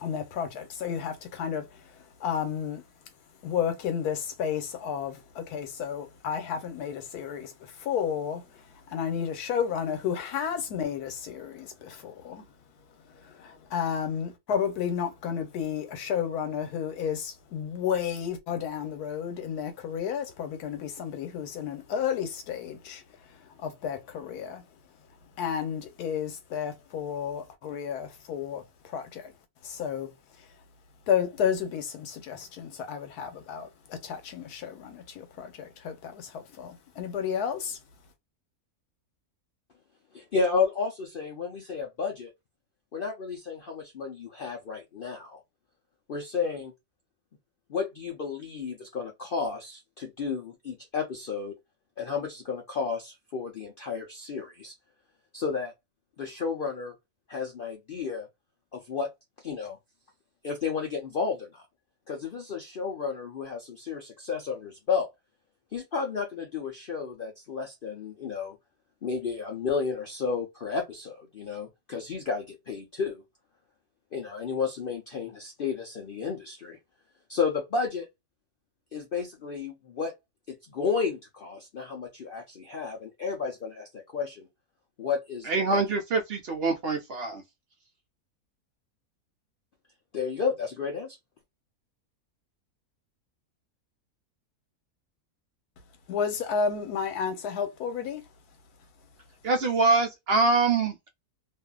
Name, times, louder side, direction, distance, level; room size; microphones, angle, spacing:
voice 1, 0.0-1.7 2.2-2.8 3.4-7.5 7.8-8.4 8.9-12.5 13.4-23.0 23.6-24.6 25.4-29.3 29.6-30.1 31.1-37.8 96.1-98.2, left 7 dB, 90° left, 1.3 m, -32 dB
voice 2, 40.1-42.3 42.9-45.4 46.1-46.7 47.7-51.5 52.0-54.7 55.3-55.7 56.2-56.9 57.3-58.3 58.7-59.1 59.4-59.8 60.4-61.5 62.1-65.1 65.7-68.6 69.0-73.2 74.1-76.8 77.3-78.1 78.9-80.1 80.5-84.5 85.0-85.8 90.1-91.2, left 5 dB, 60° left, 0.5 m, -32 dB
voice 3, 85.4-87.4 99.4-101.1, right 3 dB, 60° right, 0.7 m, -24 dB
2.7 x 2.5 x 2.2 m
omnidirectional pair, 1.6 m